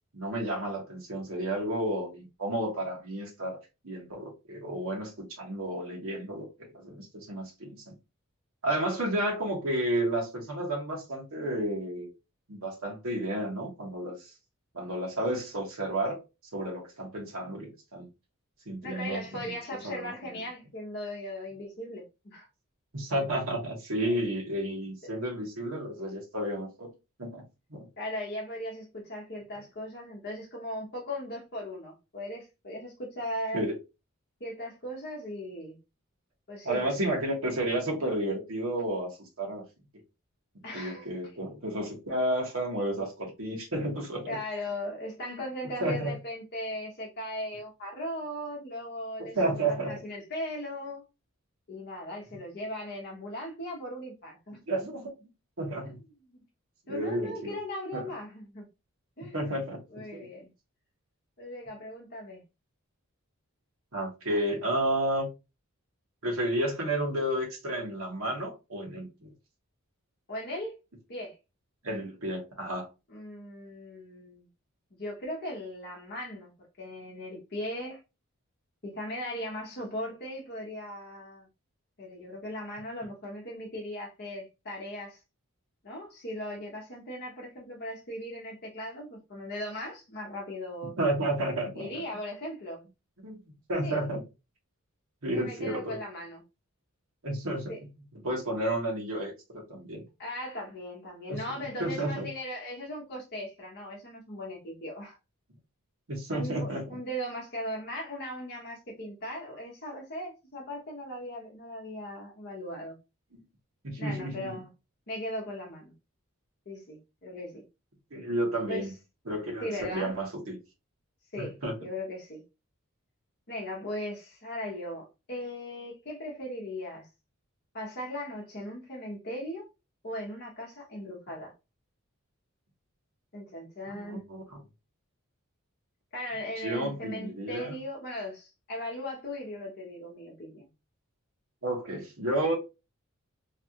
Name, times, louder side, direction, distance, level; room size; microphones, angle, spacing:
voice 1, 0.1-6.5 6.7-7.8 8.6-12.1 12.5-14.3 14.7-16.2 16.5-18.1 18.7-19.5 19.8-20.1 22.9-26.9 27.2-27.4 27.7-27.9 33.5-33.7 36.6-39.6 40.7-44.3 45.3-45.4 45.8-46.2 49.2-50.0 54.7-55.1 55.6-56.0 56.9-57.6 57.9-58.1 59.3-59.8 60.1-60.3 63.9-65.3 66.2-69.3 71.8-72.9 91.0-92.0 93.2-93.4 93.7-94.2 95.2-96.0 97.2-97.7 98.2-100.0 101.3-102.3 106.1-106.9 113.8-114.6 118.1-118.9 119.3-120.6 121.4-121.8 133.9-134.6 136.6-137.7 141.6-142.5, right 1 dB, 70° right, 1.3 m, -31 dB
voice 2, 18.8-22.5 24.0-24.2 28.0-33.6 34.4-35.8 36.5-37.1 40.6-41.0 44.3-51.0 51.7-54.6 55.8-55.9 56.3-56.4 56.9-58.7 59.2-59.6 59.9-60.5 61.4-62.4 64.3-64.6 70.3-70.7 71.1-71.4 73.1-74.5 75.0-76.5 76.8-78.0 78.8-81.5 82.0-85.2 85.8-90.9 91.7-92.8 93.8-94.0 95.3-96.4 97.7-97.8 100.2-105.1 106.3-113.0 114.0-114.7 115.1-115.9 116.7-117.6 118.7-118.9 119.6-120.1 121.3-122.4 123.5-127.1 127.7-129.7 130.0-131.5 133.3-134.2 136.1-140.7, left 1 dB, 45° left, 0.9 m, -38 dB
3.2 x 2.4 x 2.8 m
head